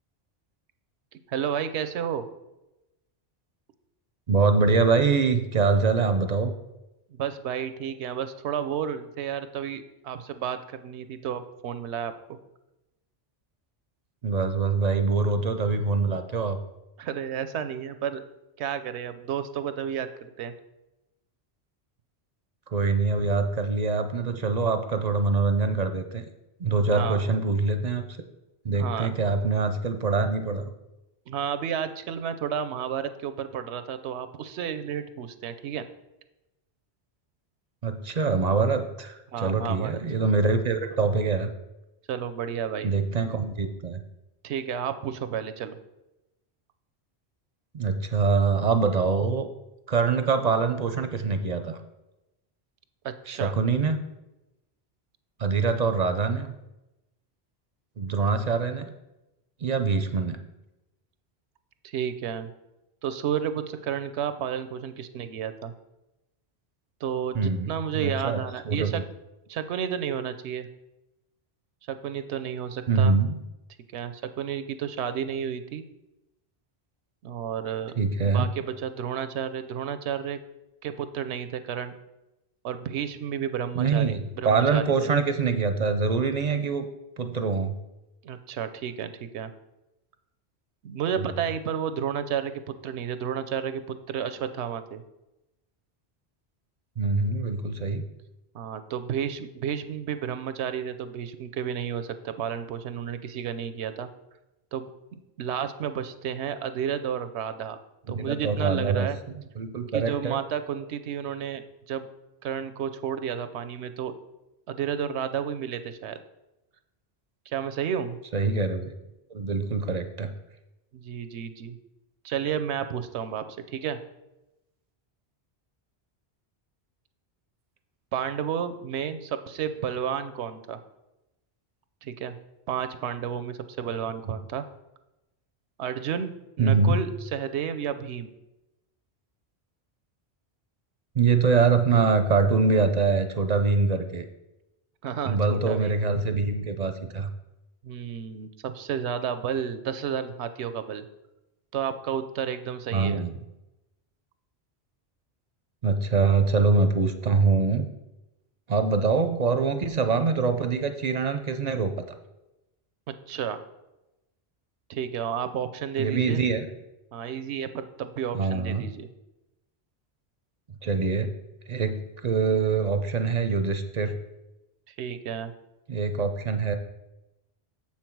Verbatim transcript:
Hello भाई, कैसे हो? बहुत बढ़िया भाई। क्या हाल चाल है, आप बताओ। बस भाई ठीक है। बस थोड़ा बोर हो रहे थे यार, तभी आपसे बात करनी थी तो अब फोन मिला है आपको। बस बस भाई, बोर होते हो तभी फोन मिलाते हो आप। अरे ऐसा नहीं है, पर क्या करें, अब दोस्तों को तभी याद करते हैं। कोई नहीं, अब याद कर लिया आपने तो चलो आपका थोड़ा मनोरंजन कर देते हैं। दो चार हाँ। क्वेश्चन पूछ लेते हैं आपसे। देखते हाँ। हैं कि आपने आजकल पढ़ा नहीं पढ़ा। हाँ, अभी आजकल मैं थोड़ा महाभारत के ऊपर पढ़ रहा था, तो आप उससे रिलेटेड पूछते हैं, ठीक है? अच्छा, महाभारत। हाँ, चलो ठीक है, महाभारत। ये तो मेरा भी फेवरेट टॉपिक है यार। चलो बढ़िया भाई। देखते हैं कौन जीतता है। ठीक है, आप पूछो पहले, चलो। अच्छा, आप बताओ। कर्ण का पालन पोषण किसने किया था? अच्छा। शकुनी ने, अधिरथ और राधा ने, द्रोणाचार्य ने, या भीष्म ने? ठीक है, तो सूर्यपुत्र कर्ण का पालन पोषण किसने किया था? तो जितना मुझे हम्म याद अच्छा, आ रहा है, ये शक सूर्यपुत्र। शकुनी तो नहीं होना चाहिए। शकुनी तो नहीं हो सकता। हम्म ठीक है, शकुनी की तो शादी नहीं हुई थी। और अ, ठीक है। बाकी बचा द्रोणाचार्य। द्रोणाचार्य के पुत्र नहीं थे कर्ण। और भीष्म भी, भी ब्रह्मचारी नहीं, पालन ब्रह्मचारी थे। पोषण किसने किया था, जरूरी नहीं है कि वो पुत्र हो। अच्छा, ठीक है, ठीक है। मुझे पता है, पर वो द्रोणाचार्य के पुत्र नहीं थे। द्रोणाचार्य के पुत्र अश्वत्थामा थे। हम्म बिल्कुल सही। हाँ, तो भीष्म भीष्म भी ब्रह्मचारी थे, तो भीष्म के भी नहीं हो सकता। पालन पोषण उन्होंने किसी का नहीं किया था। तो लास्ट में बचते हैं अधिरथ और राधा। तो मुझे अधिरथ और जितना लग राधा, रहा है बस बिल्कुल कि जो करेक्ट है। माता कुंती थी, उन्होंने जब कर्ण को छोड़ दिया था पानी में, तो अधिरथ और राधा को ही मिले थे शायद। क्या मैं सही हूँ? सही कह रहे हो, बिल्कुल करेक्ट है। जी जी जी। चलिए, अब मैं पूछता हूँ आपसे, ठीक है? पांडवों में सबसे बलवान कौन था? ठीक है, पांच पांडवों में सबसे बलवान कौन था? अर्जुन, हम्म नकुल, सहदेव या भीम? ये तो यार अपना कार्टून भी आता है छोटा भीम करके। हाँ, बल छोटा तो मेरे भीम। ख्याल से भीम के पास ही था। हम्म सबसे ज्यादा बल, दस हजार हाथियों का बल। तो आपका उत्तर एकदम सही है। हाँ। अच्छा, चलो मैं पूछता हूँ। आप बताओ, कौरवों की सभा में द्रौपदी का चीरहरण किसने रोका था? अच्छा, ठीक है, आप ऑप्शन दे ये भी दीजिए। इजी है। हाँ, इजी है, पर तब भी ऑप्शन दे हाँ, दीजिए। चलिए। एक ऑप्शन है युधिष्ठिर। ठीक है। एक ऑप्शन है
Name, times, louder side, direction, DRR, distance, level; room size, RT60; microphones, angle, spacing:
voice 1, 1.3-2.2 7.1-12.4 17.0-18.2 18.6-20.5 26.9-27.2 28.8-29.1 31.3-35.9 39.3-40.0 42.1-42.9 44.4-45.8 53.0-53.5 61.8-62.5 63.0-65.7 67.0-69.0 69.5-70.7 71.9-73.1 73.9-75.8 77.2-77.9 78.2-80.4 80.8-81.9 82.6-85.1 88.2-89.5 90.8-95.0 98.5-104.1 104.7-107.8 108.1-109.2 109.9-111.6 111.9-112.1 112.4-114.1 114.7-116.2 117.5-118.2 120.9-121.8 122.2-124.0 128.1-130.8 132.0-132.4 132.7-134.6 135.8-138.3 145.0-146.0 147.8-151.0 151.7-153.2 163.1-163.6 164.9-166.4 167.1-169.1 175.0-175.5, right 8 dB, 85° right, 10 dB, 0.9 m, -31 dB
voice 2, 4.3-6.5 14.2-16.6 22.7-26.2 26.6-28.1 28.6-30.7 37.8-41.5 42.8-44.0 47.7-49.5 49.9-51.8 53.3-54.0 55.4-56.5 58.0-58.9 59.6-60.4 67.3-68.4 68.7-69.0 72.9-73.4 78.0-78.5 83.8-86.9 87.2-87.8 91.2-91.3 97.0-98.0 108.1-109.1 109.6-110.4 118.3-118.9 119.3-120.3 134.3-134.4 136.6-136.9 141.1-144.3 145.2-147.3 152.9-153.3 155.8-157.9 158.7-162.0 166.0-166.7 168.3-168.8 170.8-171.3 171.7-174.2 175.9-176.8, right 4 dB, 50° right, 8 dB, 0.6 m, -24 dB
7.3 x 5.9 x 4.6 m, 0.95 s
omnidirectional pair, 1.1 m